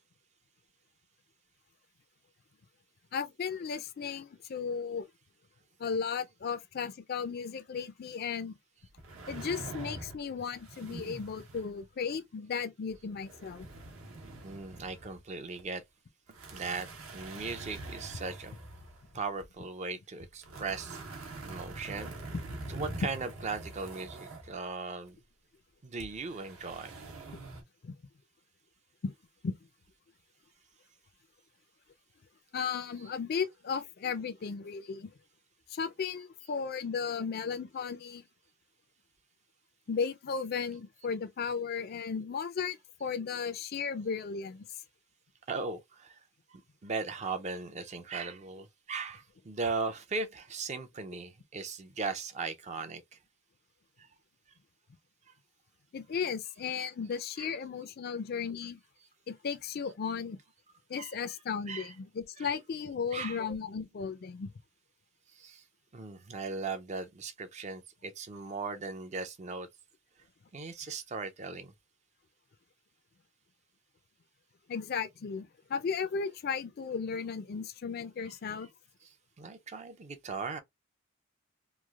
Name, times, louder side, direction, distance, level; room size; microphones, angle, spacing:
voice 1, 3.1-5.1 5.8-8.6 9.3-13.7 27.3-27.4 27.8-27.9 29.0-29.1 29.4-29.5 32.5-35.1 35.7-38.2 39.9-44.8 55.9-58.8 59.3-60.4 60.9-64.5 74.7-78.7, left 6 dB, 45° left, 0.4 m, -35 dB
sound 1, 9.0-10.3 10.5-11.8 12.9-15.2 15.6-15.7 16.3-19.5 20.2-24.6 26.0-27.6, right 2 dB, 70° right, 0.9 m, -44 dB
voice 2, 14.4-15.8 16.5-16.9 17.1-18.5 19.1-21.0 21.4-22.1 22.7-25.2 25.8-27.0 36.4-36.5 45.5-46.2 46.5-53.2 54.0-54.1 55.3-55.4 57.4-57.6 60.9-61.2 61.7-61.9 62.4-62.6 63.1-63.5 65.3-65.6 65.9-69.7 70.5-71.7 78.3-78.4 79.0-80.6, right 4 dB, 30° right, 0.4 m, -38 dB
3.1 x 2.3 x 2.2 m
head